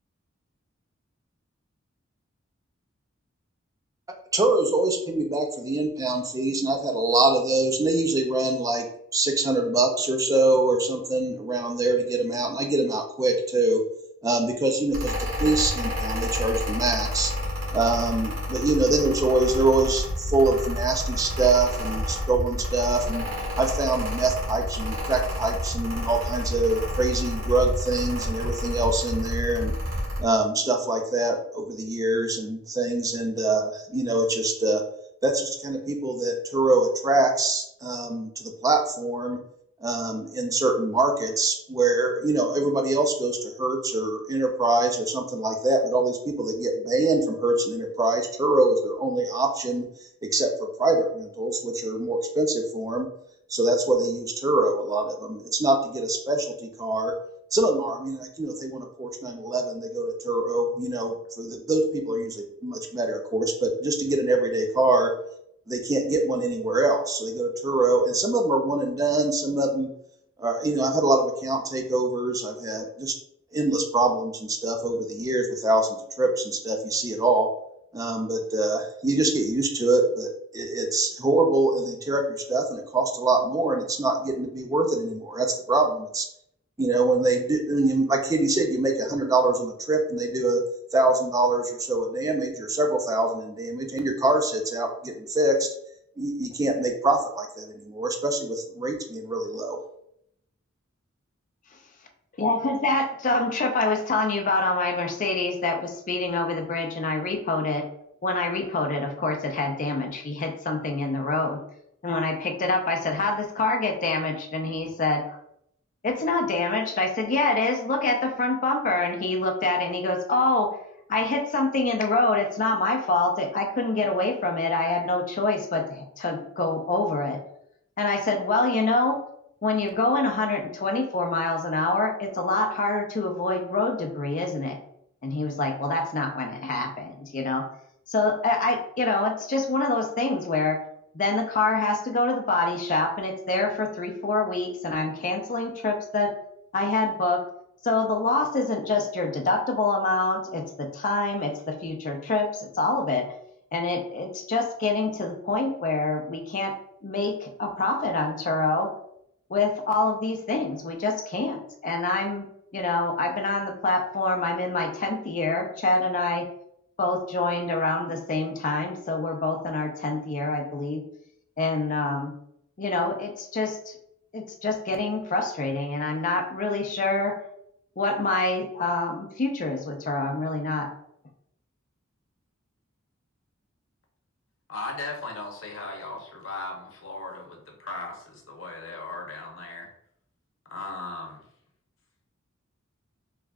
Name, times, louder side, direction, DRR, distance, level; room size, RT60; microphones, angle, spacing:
voice 1, 4.3-8.8 9.1-13.8 14.2-15.1 15.4-17.3 17.7-23.2 23.6-29.7 30.2-34.8 35.2-39.4 39.8-49.8 50.3-53.1 53.5-56.5 56.8-57.1 57.5-65.1 65.7-69.9 70.4-73.1 73.5-75.9 76.2-77.5 77.9-82.2 82.5-86.3 86.8-90.6 90.9-95.7 96.2-99.8, right 2 dB, 20° right, 4 dB, 0.5 m, -24 dB
Mechanical fan, 14.9-30.2, left 1 dB, 85° right, 1.3 m, -30 dB
voice 2, 102.4-107.8 108.2-111.6 112.0-115.2 116.0-120.7 121.1-127.4 128.0-129.2 129.6-134.8 135.2-137.6 138.1-140.8 141.1-146.3 146.7-147.4 147.8-153.3 153.7-156.7 157.0-158.9 159.5-162.4 162.7-166.5 167.0-171.0 171.6-172.3 172.8-173.9 174.3-177.4 178.0-180.9, left 3 dB, 40° left, 4 dB, 0.6 m, -26 dB
voice 3, 184.7-189.9 190.7-191.4, left 2 dB, 70° left, 1 dB, 0.8 m, -37 dB
3.2 x 2.4 x 3.5 m, 0.72 s
head